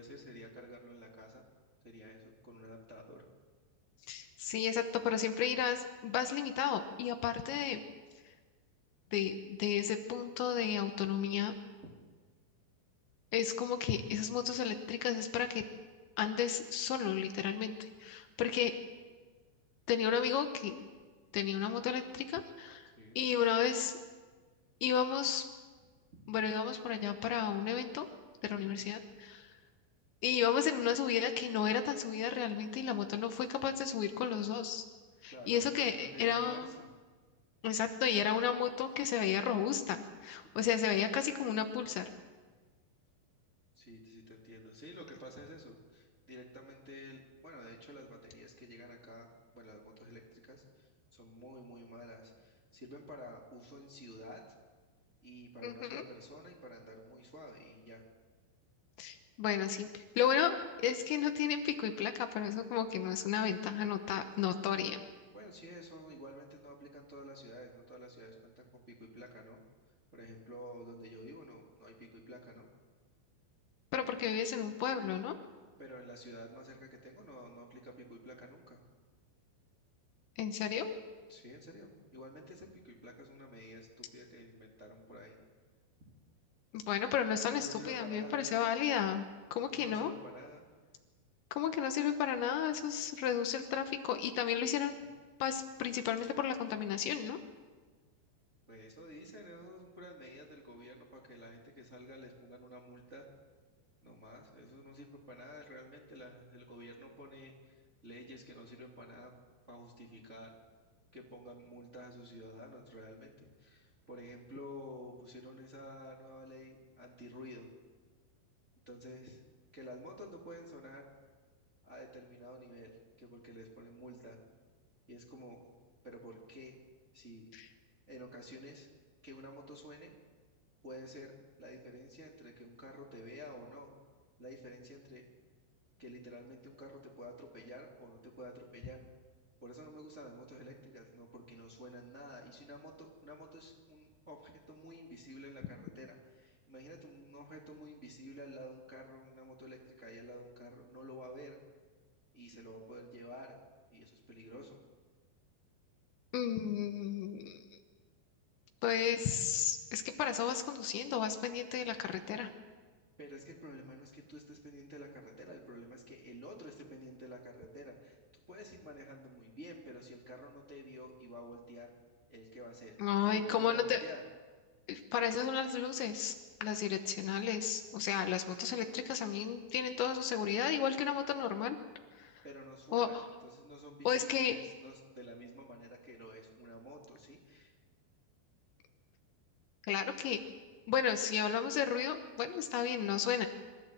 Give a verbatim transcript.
sería cargarlo en la casa, sería eso, con un adaptador. Sí, exacto, pero siempre irás, vas limitado. Y aparte de, de, de ese punto de autonomía, es como que esas motos eléctricas es para que andes solo, literalmente. Porque tenía un amigo que tenía una moto eléctrica Sí. y una vez íbamos, bueno, íbamos por allá para un evento de la universidad y íbamos en una subida que no era tan subida realmente y la moto no fue capaz de subir con los dos. Y Claro, eso porque que tenía era, fuerza. exacto, y era una moto que se veía robusta, o sea, se veía casi como una Pulsar. Sí, sí te entiendo. Sí, lo que pasa es eso. Directamente, el- bueno, de hecho las baterías que llegan acá, bueno, las motos eléctricas, son muy, muy malas. Sirven para uso en ciudad y para una Ujú. sola persona y para andar muy suave y ya. Bueno, sí. Lo bueno es que no tienen pico y placa, pero eso como que no es una ventaja nota- notoria. Bueno, sí, eso igualmente no aplica en todas las ciudades, no todas las ciudades cuentan con pico y placa, ¿no? Por ejemplo, donde yo vivo no, no hay pico y placa, ¿no? Pero porque vives en un pueblo, ¿no? Pero en la ciudad más cerca que tengo no, no aplica pico y placa nunca. ¿En serio? Sí, en serio. Igualmente ese pico y placa es una medida estúpida que inventaron por ahí. Bueno, pero no es tan Eso no sirve estúpida, a para mí me nada. parece válida. ¿Cómo que No sirve no? para nada. ¿Cómo que no sirve para nada? Eso es- reduce el tráfico y también lo hicieron pues, principalmente por la contaminación, ¿no? Pues eso dicen, eso son puras medidas del gobierno para que la gente que salga les pongan una multa, no más. Eso no sirve para nada. Realmente la- el gobierno pone leyes que no sirven para nada para justificar que pongan multas a sus ciudadanos, realmente. Por ejemplo, pusieron esa nueva ley antirruido. Entonces, que las motos no pueden sonar a determinado nivel, que porque les ponen multa. Y es como, pero ¿por qué? Si en ocasiones que una moto suene puede ser la diferencia entre que un carro te vea o no, la diferencia entre que literalmente un carro te pueda atropellar o no te pueda atropellar. Por eso no me gustan las motos eléctricas, no porque no suenan nada. Y si una moto, una moto es un objeto muy invisible en la carretera. Imagínate un objeto muy invisible al lado de un carro, una moto eléctrica ahí al lado de un carro, no lo va a ver y se lo va a poder llevar y eso es peligroso. Mm, pues es que para eso vas conduciendo, vas pendiente de la carretera. Pero es que el problema no es que tú estés pendiente de la carretera, el problema es que el otro esté pendiente de la carretera. Tú puedes ir manejando muy bien, pero si el carro no te vio y va a voltear, ¿el qué va a hacer? Ay, Igual va ¿cómo a no te...? voltear. Para eso son las luces, las direccionales. O sea, las motos eléctricas también tienen toda su seguridad, igual que una moto normal. Pero no O, suenan, entonces no son o es que visibles no s- de la misma manera que lo es una moto, ¿sí? claro que, bueno, si hablamos de ruido, bueno, está bien, no suena.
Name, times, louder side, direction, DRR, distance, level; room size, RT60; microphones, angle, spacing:
voice 1, 0.0-1.5 1.8-3.2 11.8-11.9 23.0-23.2 26.1-26.3 28.5-28.7 35.3-36.9 43.7-49.3 49.5-54.6 55.2-58.0 64.0-64.1 65.3-69.6 70.1-72.7 75.8-78.8 81.3-85.4 87.5-88.4 89.7-90.7 98.7-103.2 104.0-109.3 109.7-110.5 111.1-117.7 118.9-119.4 119.7-121.1 121.8-124.4 125.1-125.6 126.0-126.7 127.1-127.5 128.1-128.9 129.2-130.1 130.8-133.9 134.4-135.2 136.0-139.0 139.6-151.6 152.3-153.6 153.9-154.8 163.2-168.2 168.5-171.9 172.3-173.0 173.3-174.2 182.4-183.2 183.4-187.8, equal, 20° right, -2 dB, 2.0 m, -51 dB
voice 2, 4.1-7.8 9.1-11.5 13.3-15.6 16.2-18.7 19.9-20.8 21.3-22.9 23.2-23.9 24.8-25.5 26.3-28.1 28.4-29.5 30.2-34.8 35.2-36.7 37.6-42.1 55.6-56.0 59.0-65.0 73.9-75.4 80.4-80.9 86.7-90.1 91.5-95.0 95.4-97.4 127.5-127.7 156.3-157.6 158.8-162.5 173.0-174.0 174.9-176.4 176.6-181.8 182.2-182.4 182.9-183.3 184.1-184.6 189.9-190.4 190.9-193.5, left 9 dB, 80° left, 8 dB, 3.2 m, -33 dB
28.0 x 14.0 x 7.7 m, 1.4 s
omnidirectional pair, 5.5 m